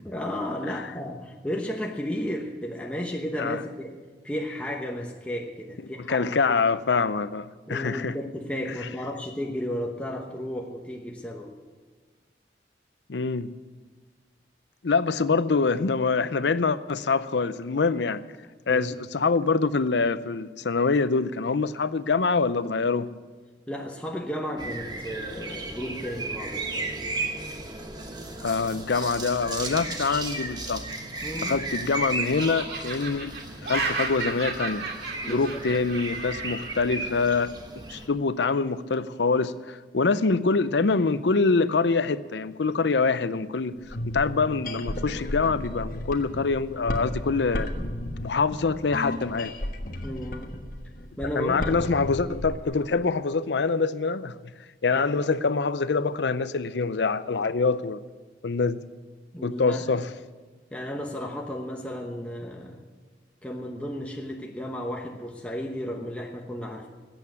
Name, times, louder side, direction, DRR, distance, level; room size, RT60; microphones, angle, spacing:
voice 1, 0.0-4.0 4.2-6.5 7.7-11.5 18.6-18.9 23.7-26.9 31.2-31.6 35.2-35.6 50.0-50.6 51.2-51.7 54.9-55.3 59.3-60.0 60.7-62.8 63.4-66.9, equal, 5° left, 0 dB, 1.0 m, -33 dB
voice 2, 6.1-8.1 13.1-13.5 14.8-18.2 18.7-23.1 28.4-30.9 31.4-33.3 33.6-34.8 35.3-43.7 44.1-47.7 48.2-49.5 51.4-54.4 54.8-58.0 58.4-58.8 59.4-60.1, left 4 dB, 80° left, 14 dB, 0.6 m, -25 dB
sound 1, 24.6-38.1, right 2 dB, 25° right, 1.3 m, -35 dB
Laughter, 31.1-32.0 32.4-36.7, right 3 dB, 65° right, 2.2 m, -33 dB
sound 2, 43.8-52.6, left 1 dB, 50° left, 1.2 m, -34 dB
14.5 x 8.9 x 8.3 m, 1.4 s
head